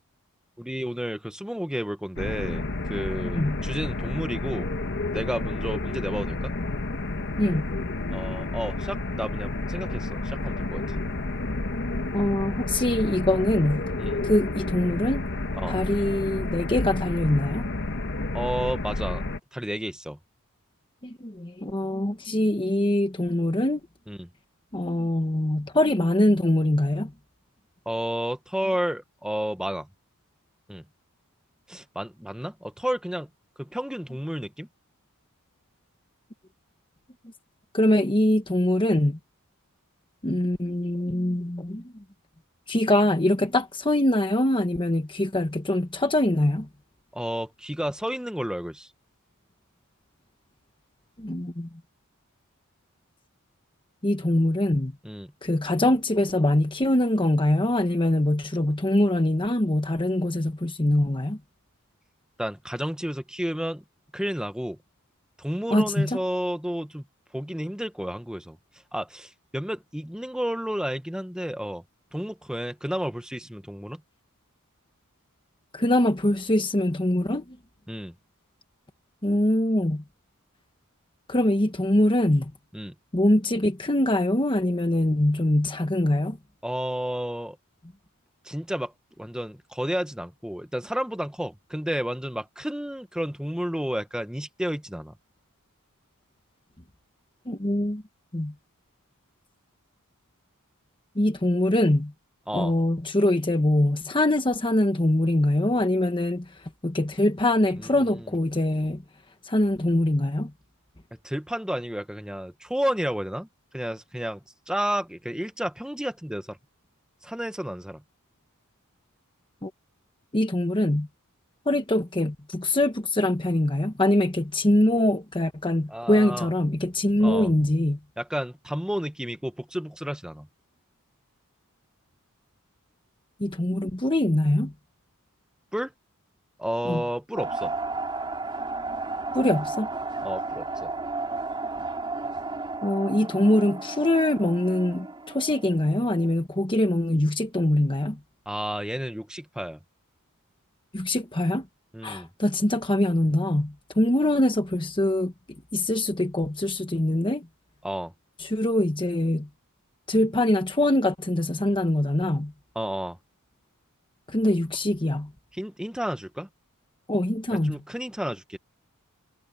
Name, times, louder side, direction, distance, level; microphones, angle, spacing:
voice 1, 0.6-4.7 5.1-6.5 8.1-10.8 14.1-14.2 15.5-15.7 18.3-19.2 19.5-20.2 24.1-24.3 27.9-29.9 30.7-30.8 31.7-33.3 33.6-34.7 47.1-48.9 55.0-55.3 62.4-63.8 64.1-64.8 65.4-67.0 67.3-68.6 68.9-71.8 72.1-74.0 77.9-78.1 82.7-82.9 86.6-87.6 88.4-88.9 89.2-95.1 102.5-102.7 107.8-108.2 111.2-113.5 113.7-114.4 114.7-116.6 117.2-118.0 125.9-126.5 127.2-127.5 128.2-130.5 135.7-135.9 136.6-137.7 140.2-140.9 148.5-149.8 151.9-152.3 157.8-158.1 162.7-163.2 165.6-166.5 167.5-168.6, equal, 5° right, 1.2 m, -31 dB
sound 1, 2.2-19.4, left 2 dB, 55° left, 1.5 m, -30 dB
voice 2, 3.2-3.6 7.4-7.7 12.1-13.8 14.2-15.2 15.7-17.7 21.0-23.8 24.7-27.1 37.7-39.2 40.2-41.9 42.7-46.7 51.2-51.7 54.0-54.9 55.4-61.4 65.7-66.2 75.7-77.6 79.2-80.0 81.3-82.5 83.1-86.4 97.5-98.0 98.3-98.5 101.1-102.1 102.5-106.4 106.8-109.0 109.4-110.5 119.6-119.7 120.3-121.1 121.6-128.0 133.4-134.7 136.8-137.0 139.3-139.9 142.8-148.2 150.9-151.7 152.0-155.3 155.7-157.5 158.4-159.5 160.1-162.5 164.3-165.3 167.1-167.8, left 1 dB, 25° left, 1.3 m, -23 dB
sound 2, 137.4-146.3, right 3 dB, 20° right, 3.7 m, -33 dB
head